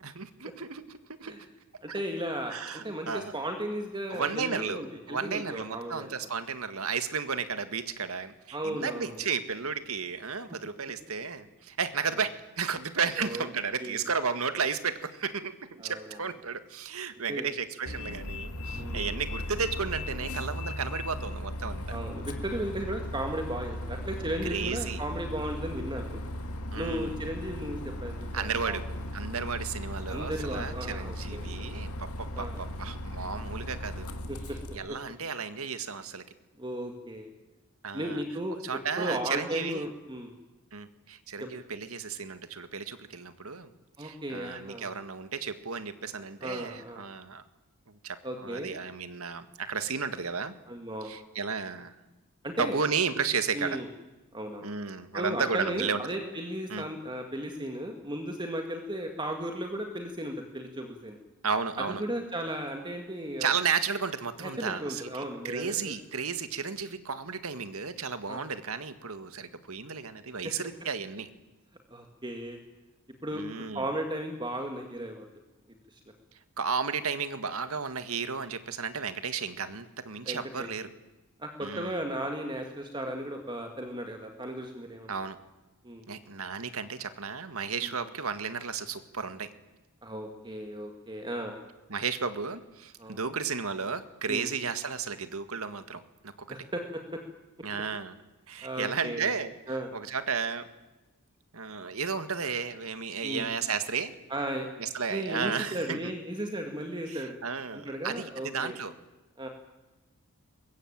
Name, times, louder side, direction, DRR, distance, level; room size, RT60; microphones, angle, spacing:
voice 1, 0.0-1.4 1.9-2.0 2.5-3.3 4.1-4.8 5.1-22.0 24.5-25.0 26.7-27.2 28.3-28.8 29.1-34.1 34.7-36.2 37.8-38.2 38.6-39.9 40.7-43.7 44.0-47.4 48.0-50.5 51.0-51.9 52.6-53.8 54.6-56.0 56.7-56.8 61.4-62.0 63.4-71.3 73.3-73.9 76.6-80.9 81.6-82.0 85.1-85.4 86.1-89.5 91.9-96.6 97.6-98.1 98.5-99.5 99.9-100.7 101.5-104.1 104.8-106.1 107.1-108.9, right 5 dB, 75° right, 11 dB, 1.9 m, -33 dB
voice 2, 1.8-2.6 2.8-6.1 8.5-9.3 12.1-12.2 13.2-13.5 13.8-14.1 15.8-16.3 17.3-17.5 18.7-19.1 21.9-26.2 26.8-28.8 30.1-31.7 32.3-32.6 34.3-34.6 34.9-35.0 36.6-37.3 37.9-40.3 41.4-41.5 44.0-45.0 46.4-47.0 48.2-48.7 50.7-51.1 52.4-52.8 53.5-53.9 54.3-54.7 55.1-61.2 61.8-63.5 64.4-65.9 68.3-68.5 71.9-72.6 73.2-73.4 73.7-75.2 75.9-76.0 80.3-80.7 81.4-85.1 85.8-86.0 87.8-88.0 90.0-91.6 93.0-93.3 94.3-94.5 96.5-97.2 98.6-99.3 99.7-99.9 103.2-103.5 104.3-104.7 105.1-107.4 107.7-108.8 109.4-109.5, right 1 dB, 20° right, 4 dB, 2.1 m, -35 dB
Bus, 17.9-34.8, left 1 dB, 85° left, 2.2 m, -37 dB
24.0 x 22.0 x 9.0 m, 1.1 s
head